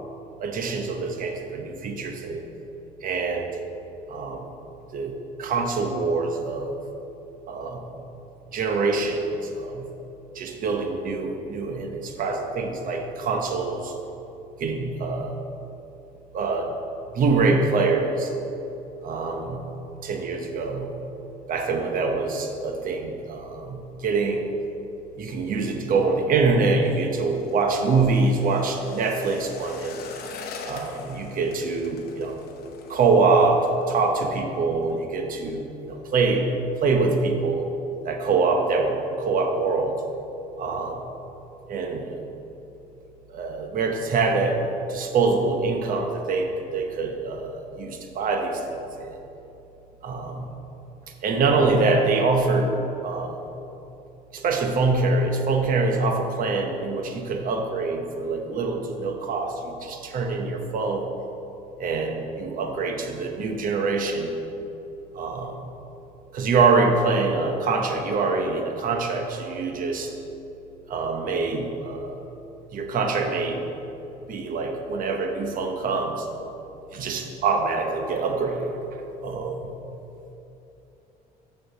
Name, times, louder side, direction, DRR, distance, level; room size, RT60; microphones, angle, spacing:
voice 1, 0.4-2.5 3.0-3.5 4.1-4.5 4.9-6.8 7.5-7.9 8.5-9.9 10.3-13.9 14.6-15.4 16.3-16.7 17.1-18.3 19.0-19.6 20.0-20.9 21.5-24.5 25.2-30.0 30.6-32.4 32.9-36.5 36.8-37.7 38.0-40.0 40.6-41.0 41.7-42.2 43.3-44.6 44.9-49.2 50.0-50.5 51.2-52.7 53.0-53.5 54.3-61.1 61.8-64.3 65.1-65.6 66.3-70.1 70.9-72.2 72.7-73.6 74.3-76.3 76.9-78.7 79.2-79.7, right 4 dB, 55° right, 4 dB, 0.9 m, -24 dB
car and bike passing, 26.1-35.0 35.2-35.6 35.9-36.4 36.8-36.9, left 5 dB, 65° left, 0.8 m, -43 dB
6.6 x 6.4 x 5.4 m, 3.0 s
cardioid pair, 110°, 17 cm